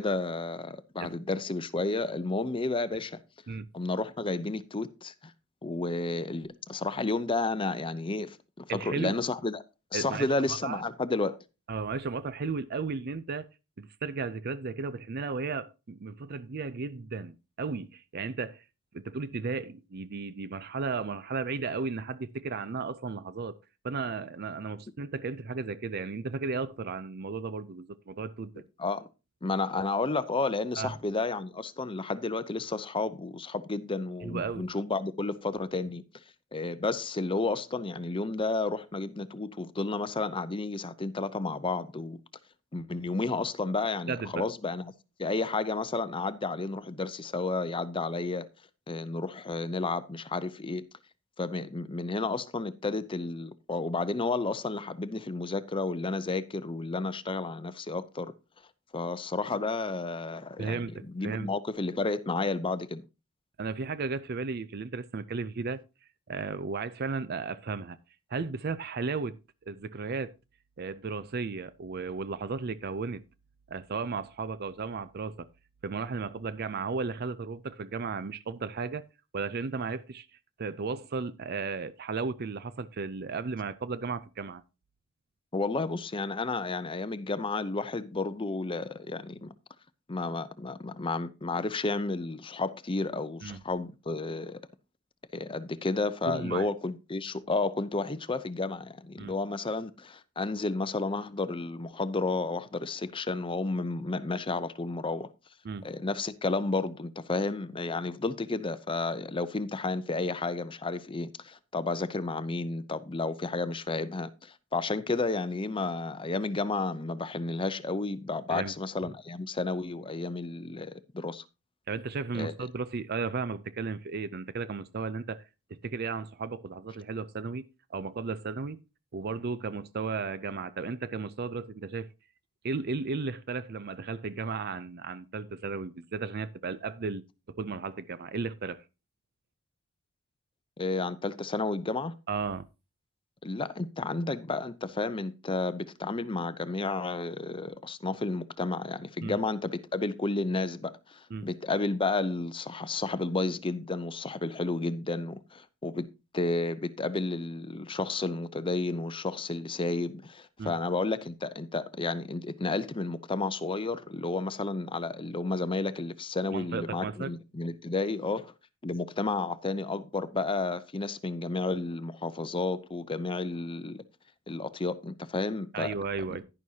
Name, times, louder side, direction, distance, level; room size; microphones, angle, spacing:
voice 1, 0.0-3.2 3.7-5.3 5.6-9.6 9.9-11.4 28.8-29.1 29.4-36.0 36.5-42.2 42.7-44.9 45.2-48.5 48.9-50.8 51.4-58.3 58.9-63.0 85.5-89.5 90.1-94.6 95.3-105.3 105.8-121.4 122.3-122.5 140.8-142.1 143.4-156.1 156.3-168.5 168.8-174.0 174.5-176.0, left 3 dB, 25° left, 0.6 m, -32 dB
voice 2, 8.7-9.3 9.9-10.8 11.7-13.5 13.8-18.6 18.9-23.6 23.8-28.6 30.8-30.9 34.2-34.7 44.1-44.5 60.6-61.5 63.6-65.8 66.3-68.0 68.3-69.4 69.7-70.3 70.8-73.2 73.7-75.5 75.8-79.1 79.3-80.3 80.6-84.6 93.4-93.6 96.3-96.7 99.2-99.3 105.6-105.8 118.5-118.7 119.1-119.2 121.9-128.8 129.1-132.1 132.6-138.8 142.3-142.7 149.2-149.4 151.3-151.5 160.6-160.7 166.5-167.3 175.7-176.4, right 4 dB, 50° right, 0.5 m, -34 dB
11.0 x 11.0 x 2.8 m
head